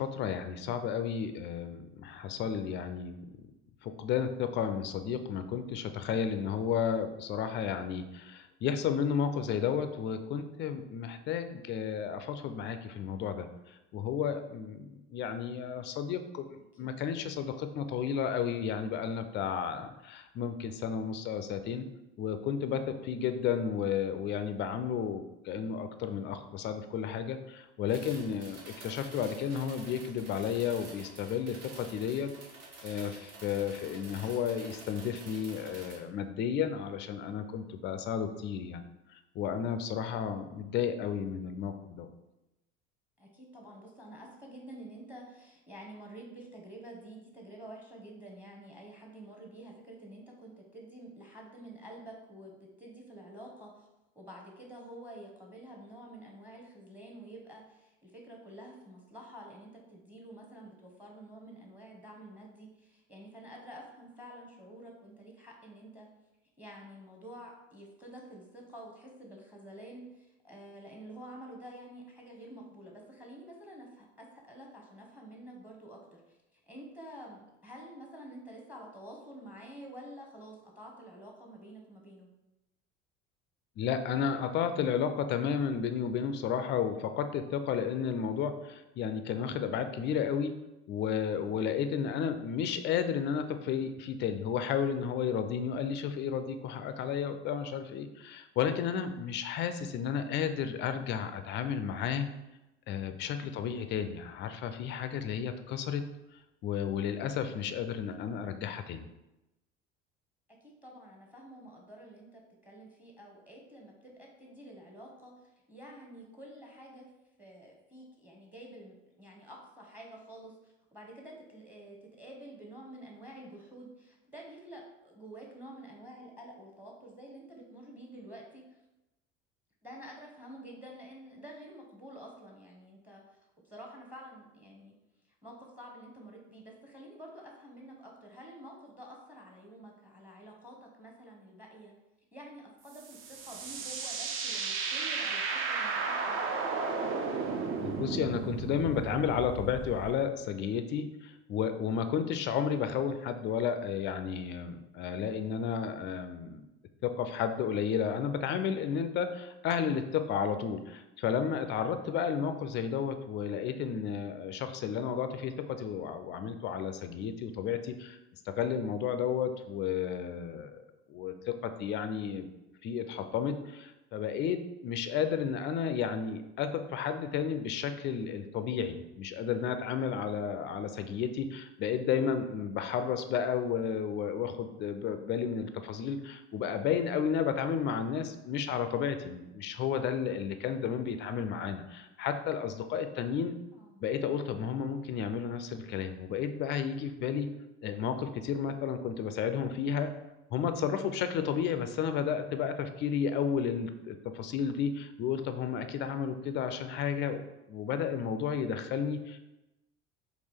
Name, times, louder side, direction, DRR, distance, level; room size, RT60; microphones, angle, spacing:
voice 1, 0.0-3.3 3.8-21.9 22.2-32.3 32.8-38.8 39.1-42.1 83.8-90.5 90.9-102.3 102.9-106.0 106.6-109.0 147.8-156.6 157.0-168.2 168.5-170.8 171.1-172.5 172.8-193.5 194.0-197.5 197.8-200.1 200.5-207.4 207.7-209.4, left 8 dB, 30° left, 9 dB, 0.4 m, -32 dB
sound 1, 27.9-36.0, right 2 dB, 75° right, 0.9 m, -50 dB
voice 2, 43.2-53.9 54.1-66.1 66.6-76.2 76.7-82.3 103.4-103.7 110.6-115.3 115.7-117.1 117.4-128.8 129.8-133.4 133.6-135.0 135.4-141.9 142.3-146.4 193.7-194.1, right 1 dB, 5° right, 0 dB, 0.9 m, -49 dB
sound 2, 142.9-150.1, right 4 dB, 35° right, 0.5 m, -34 dB
4.3 x 2.3 x 3.5 m, 0.96 s
hypercardioid pair, 65°, 35 cm